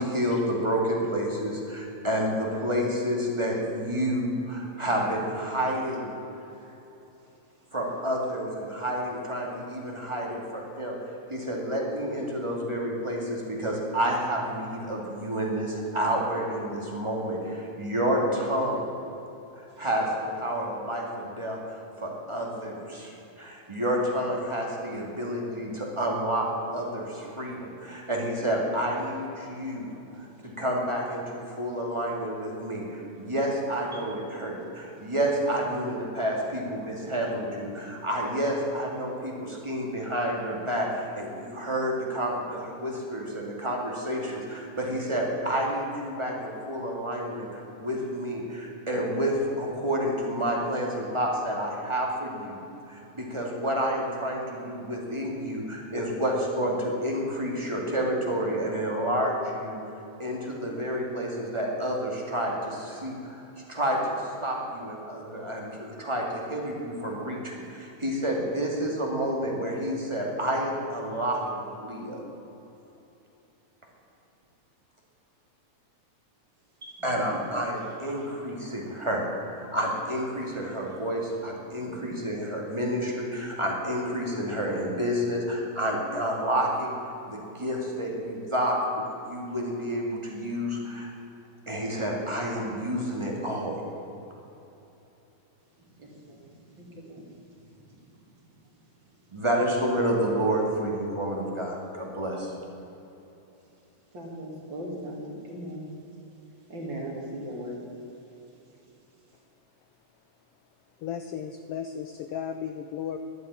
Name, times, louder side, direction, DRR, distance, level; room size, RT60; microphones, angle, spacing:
voice 1, 0.0-6.1 7.7-10.9 11.3-18.9 19.6-26.5 26.7-29.9 30.2-52.6 52.9-59.8 60.2-72.2 76.8-87.0 87.3-91.1 91.7-93.9 99.3-102.5, equal, 10° right, -2 dB, 2.0 m, -29 dB
voice 2, 29.9-30.2 31.8-32.0 35.0-35.1 37.0-37.2 77.0-77.5 81.8-82.2 95.8-98.5 104.1-105.8 106.7-107.8, right 1 dB, 40° right, -1 dB, 2.8 m, -41 dB
voice 3, 111.0-113.2, left 8 dB, 80° left, 8 dB, 1.3 m, -35 dB
11.5 x 9.3 x 9.9 m, 3.0 s
omnidirectional pair, 3.3 m